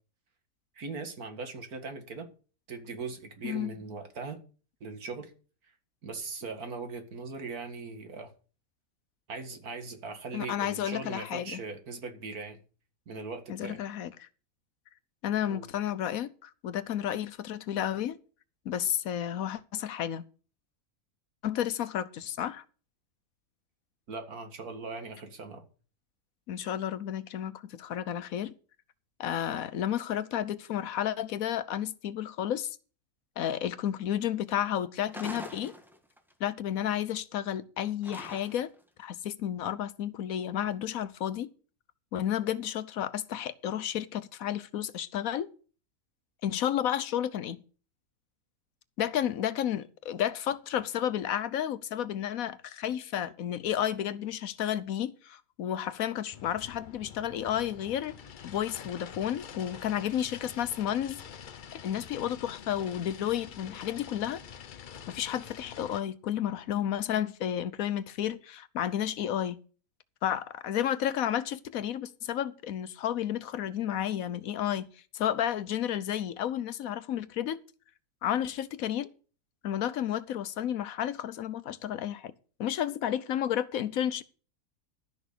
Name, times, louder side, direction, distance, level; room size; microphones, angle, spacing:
voice 1, 0.8-2.3 2.7-4.4 4.8-5.3 6.0-8.3 9.3-12.6 13.1-13.8 15.5-15.7 24.1-25.6, right 4 dB, 80° right, 2.4 m, -40 dB
voice 2, 3.4-3.7 10.3-11.6 13.5-14.3 15.2-18.2 18.6-20.2 21.4-22.6 26.5-28.5 29.2-32.8 33.4-35.7 36.4-38.7 39.0-41.5 42.1-45.5 46.4-47.6 49.0-58.1 58.4-61.2 61.7-64.4 65.1-69.6 70.2-74.9 75.1-77.6 78.2-79.1 79.6-82.3 82.6-84.2, left 10 dB, 75° left, 1.2 m, -32 dB
sound 1, 35.1-36.3 38.0-38.8, equal, ahead, 1.4 m, -44 dB
sound 2, 56.3-66.0, left 8 dB, 50° left, 0.6 m, -47 dB
13.0 x 6.2 x 6.7 m
omnidirectional pair, 1.6 m